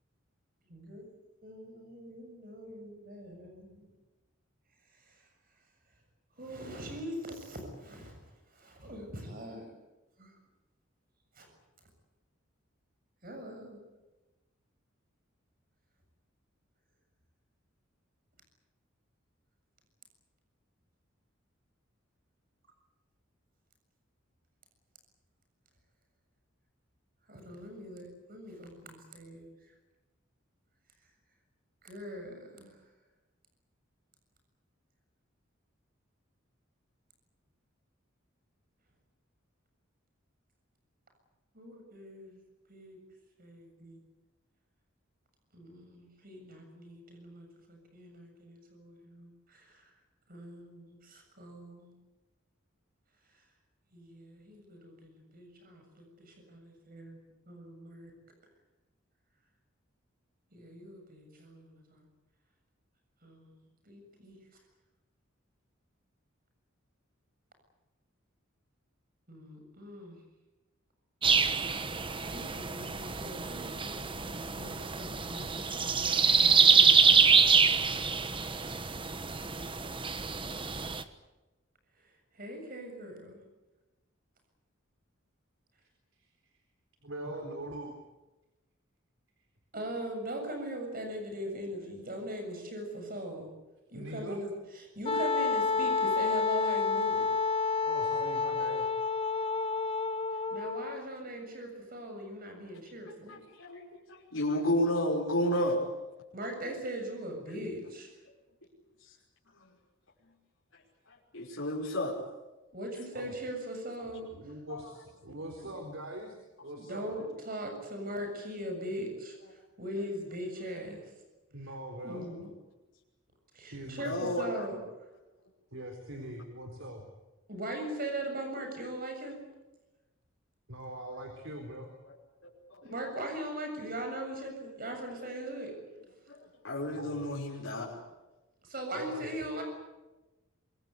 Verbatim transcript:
Girl, you know you better. Oh, Jesus. I'm tired. Hello. Hold on, let me let, let me open the stage. Girl. Who is Big Sadie? Mm, he not need to the motherfucking I get into him. Um, Skull. Yeah, he little than a bitch. I'll flip the shit out of his hair. Um, Mark. Yeah, you a bitch. I don't wanna talk. Um, fifty. Mm-mm. Hey, K girl. Um, don't come here with that negative energy. Your name is Cheerful Soul. You Nigga. come in, you come in and speak and say hello. How you doing? Oh, sorry, my bad. Now, why is your name Cheerful Soul and you not being cheerful? You what's going on? What's going on? Mark, they said you a bitch. So what's up? What you said, Cheerful Soul? What's, what's up, guys? What's Don't up? talk to Mark, he a bitch with his bitch ass. No, bro. Mm. Cheerful Soul. Yes, T D, what's up? Why you say that about Mark? You don't like him? No, I like you, bro. Mark, why he don't like you? Y'all know each other? Y'all from the same hood? I really don't know him that. So why you say he don't like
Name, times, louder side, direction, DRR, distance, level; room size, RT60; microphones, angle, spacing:
voice 1, 0.7-1.1 1.4-3.9 6.4-8.2 8.5-9.7 10.2-10.3 11.4-11.5 13.2-13.8 27.3-29.6 31.8-32.7 41.5-42.4 42.7-43.0 43.4-44.0 45.5-49.8 50.3-52.0 53.9-57.2 57.5-58.1 60.5-62.0 63.2-63.6 63.9-64.4 69.3-70.2 72.3-77.1 82.3-83.4 87.3-87.4 89.7-93.5 93.9-97.3 100.5-103.4 106.3-108.1 112.7-114.3 115.6-115.7 116.7-119.4 119.8-121.0 122.0-122.5 123.5-124.8 127.5-129.4 132.8-135.7 138.6-139.6, right 1 dB, 45° right, 4 dB, 7.3 m, -41 dB
sound 1, 71.2-81.0, right 5 dB, 25° right, 1.3 m, -26 dB
voice 2, 87.0-88.0 93.9-94.4 96.6-96.8 97.8-98.9 113.1-113.3 114.3-117.1 121.5-122.3 123.6-124.4 125.7-127.0 130.7-131.9 136.9-137.2 138.9-139.3, right 1 dB, 75° right, 3 dB, 4.1 m, -42 dB
Wind instrument woodwind instrument, 95.0-101.0, left 4 dB, 30° left, 1.1 m, -29 dB
voice 3, 103.3-105.8 109.6-109.7 110.2-110.3 111.3-112.1 114.7-114.9 124.0-124.6 132.4-132.9 136.3-136.4 136.6-138.0, left 1 dB, 80° left, -4 dB, 5.8 m, -32 dB
26.0 x 22.5 x 8.3 m, 1.1 s
head